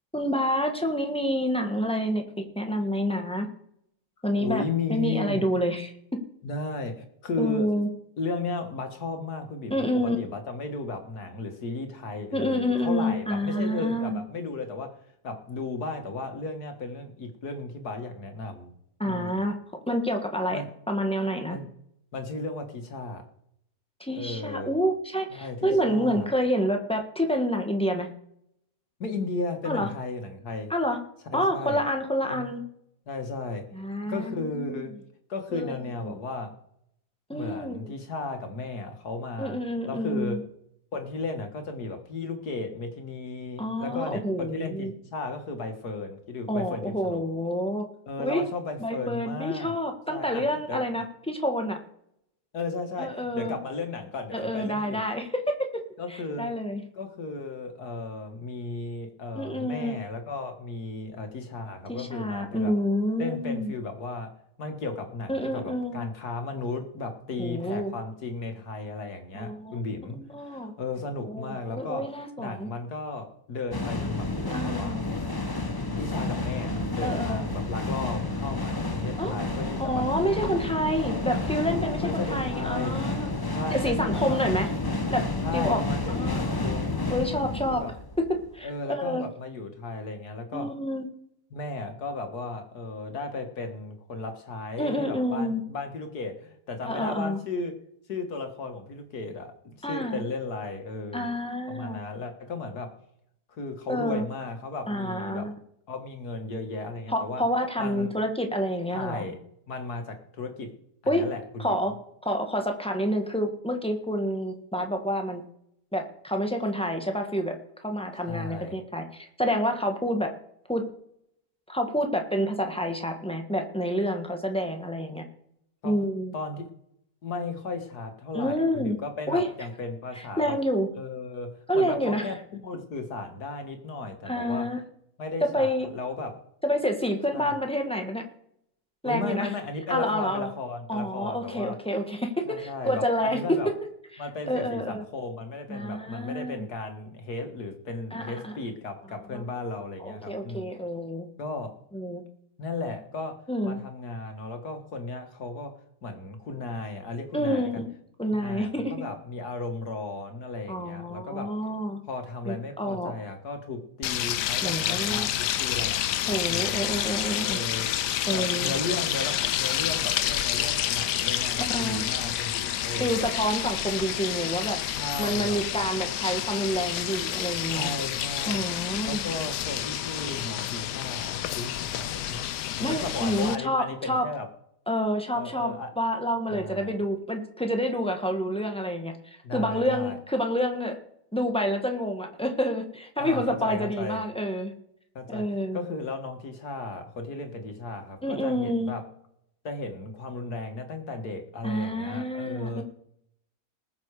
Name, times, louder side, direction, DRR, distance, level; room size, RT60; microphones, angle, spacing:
voice 1, 0.1-3.5 4.2-4.6 4.9-5.9 7.4-7.9 9.7-10.2 12.3-14.2 19.0-19.5 19.9-21.6 24.0-28.1 29.6-29.9 30.7-31.0 31.3-32.6 33.7-34.9 35.5-35.7 36.0-36.2 37.3-37.9 39.4-40.4 43.6-44.9 46.5-47.8 48.2-48.4 48.8-51.8 53.0-53.6 54.3-55.8 56.1-56.8 59.3-60.0 61.9-63.7 65.3-66.0 67.4-67.9 69.3-69.8 70.1-70.7 71.3-72.7 74.5-75.1 77.0-77.5 79.2-79.3 79.8-83.3 83.7-84.7 85.1-85.2 85.5-85.8 86.1-86.8 87.1-87.8 88.2-88.3 88.5-89.3 90.5-91.1 94.8-95.6 96.8-97.4 99.8-100.2 101.1-102.0 103.9-104.2 104.9-105.5 107.1-109.3 111.1-111.2 111.6-111.9 112.2-115.4 115.9-117.6 117.8-120.3 120.7-120.8 121.7-125.2 125.8-126.3 128.3-129.0 129.3-129.5 130.1-130.9 131.7-132.3 134.2-134.8 135.4-135.9 136.6-138.2 139.0-139.5 139.9-140.5 140.9-143.7 144.5-145.0 145.7-146.7 148.1-148.5 149.3-149.4 150.0-151.3 151.9-152.2 153.5-153.8 157.3-157.8 158.2-158.9 160.7-162.0 162.4-163.1 164.6-165.3 166.3-167.6 168.3-168.7 171.6-172.0 173.0-174.8 175.2-177.9 178.4-179.2 182.8-184.3 184.9-191.0 191.3-194.7 195.3-195.8 198.2-198.9 201.6-202.8, equal, 5° left, 4 dB, 1.4 m, -28 dB
voice 2, 4.4-5.4 6.4-7.7 8.2-18.7 19.1-19.4 20.5-20.7 21.5-21.7 22.1-23.3 24.2-24.7 25.3-26.3 29.0-30.7 31.3-31.8 32.3-32.5 33.1-33.7 34.1-35.0 35.3-36.6 37.3-39.6 39.9-40.4 40.9-47.2 48.1-49.7 50.1-50.8 52.5-55.0 56.0-56.6 56.9-62.7 63.2-64.3 64.6-72.1 72.4-75.0 76.0-80.1 82.0-83.0 83.5-84.4 85.4-87.1 87.7-87.9 88.6-90.7 91.5-97.7 98.1-101.3 101.7-102.9 103.5-105.5 105.9-107.4 107.8-108.1 108.9-109.4 109.7-110.7 111.0-111.7 118.3-118.8 125.8-126.0 126.3-126.7 127.2-130.6 131.0-134.7 135.2-136.4 137.3-137.5 139.0-141.8 142.5-143.7 144.2-150.7 151.4-151.8 152.6-155.8 156.0-157.8 158.3-161.5 162.1-166.8 167.4-168.0 168.3-173.3 175.0-175.6 177.6-178.7 179.0-184.5 185.3-185.9 186.5-187.0 189.4-190.2 193.2-194.2 195.2-199.0 199.6-202.8, left 3 dB, 70° left, 6 dB, 2.1 m, -35 dB
sound 1, 73.7-88.5, left 2 dB, 20° left, 0.6 m, -30 dB
sound 2, 164.0-183.6, left 12 dB, 85° left, 1.3 m, -29 dB
19.5 x 7.0 x 4.8 m, 0.73 s
omnidirectional pair, 1.7 m